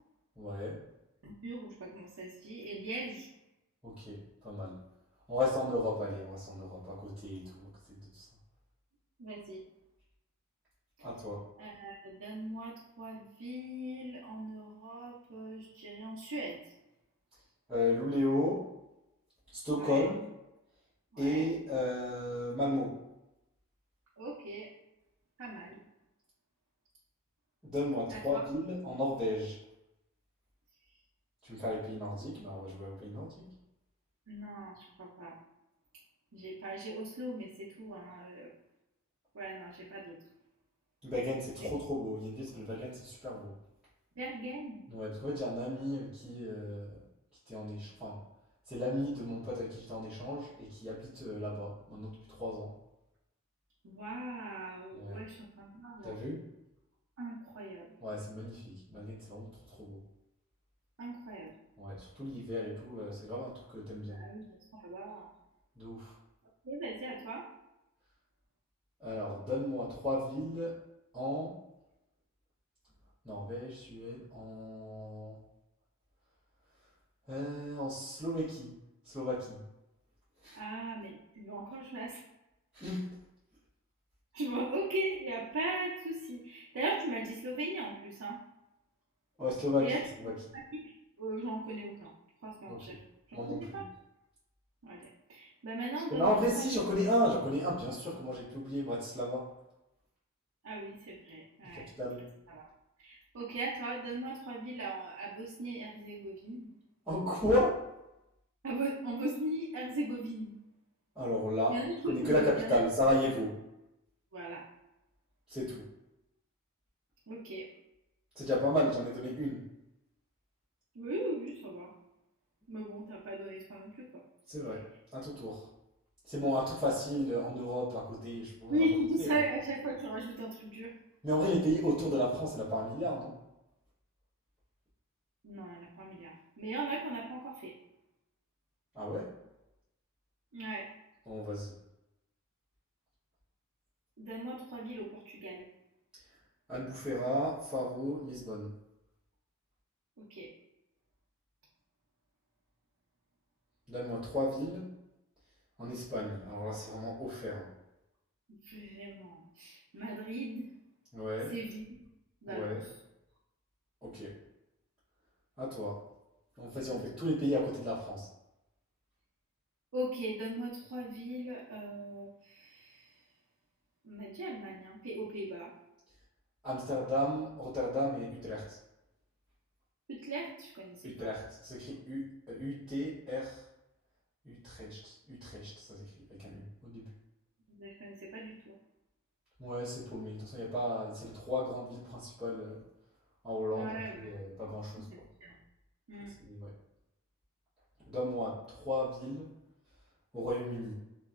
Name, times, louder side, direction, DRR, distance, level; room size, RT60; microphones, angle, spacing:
voice 1, 0.4-0.8 3.8-4.2 4.4-4.8 5.3-8.3 11.0-11.4 17.7-18.7 19.5-20.2 21.2-22.9 27.6-29.6 31.4-33.5 41.0-43.5 44.9-47.0 47.5-48.2 48.7-52.7 54.9-55.2 56.0-56.4 58.0-59.5 59.8-60.0 61.8-64.2 65.8-66.1 69.0-70.7 71.1-71.5 73.2-75.4 77.3-78.7 79.0-79.6 80.4-80.6 82.7-83.1 89.4-89.9 90.2-90.3 92.7-92.8 93.3-93.8 96.1-99.5 101.7-102.2 107.1-107.8 111.2-111.7 112.1-113.6 115.5-115.8 118.3-119.6 124.5-124.8 125.1-125.7 126.3-128.8 131.2-133.3 138.9-139.3 141.3-141.7 146.7-148.7 153.9-154.9 155.8-157.7 161.1-161.5 162.5-162.8 164.0-164.3 165.6-166.0 166.6-168.3 176.6-178.8 181.0-183.6 184.4-186.0 186.4-187.0 189.6-192.8 193.4-195.0 196.5-196.7 198.1-199.5 200.3-200.9, left 1 dB, 5° right, -15 dB, 0.9 m, -34 dB
voice 2, 1.2-3.3 9.2-9.6 11.6-16.7 19.7-20.1 21.1-21.5 24.2-24.7 25.4-25.8 28.1-28.4 34.3-35.4 36.3-38.5 39.3-40.2 41.6-41.7 44.2-44.8 53.8-56.2 57.2-57.9 61.0-61.5 64.1-65.3 66.6-67.4 80.5-82.2 84.3-88.4 89.8-90.0 90.5-90.9 91.2-92.1 92.4-93.0 93.3-93.9 94.8-96.8 100.6-101.9 102.5-102.7 103.0-106.7 108.6-110.5 111.7-112.8 114.3-114.6 117.3-117.7 120.9-121.9 122.7-124.2 128.7-130.9 135.4-137.7 140.5-140.9 144.2-145.7 150.2-150.5 158.6-160.7 161.5-161.8 162.4-162.9 166.8-167.0 169.9-173.2 174.0-175.7 180.1-181.3 187.7-188.7 193.7-194.3 195.0-195.5 196.1-196.3, right 1 dB, 75° right, -6 dB, 0.6 m, -39 dB
2.9 x 2.5 x 2.4 m, 0.90 s
head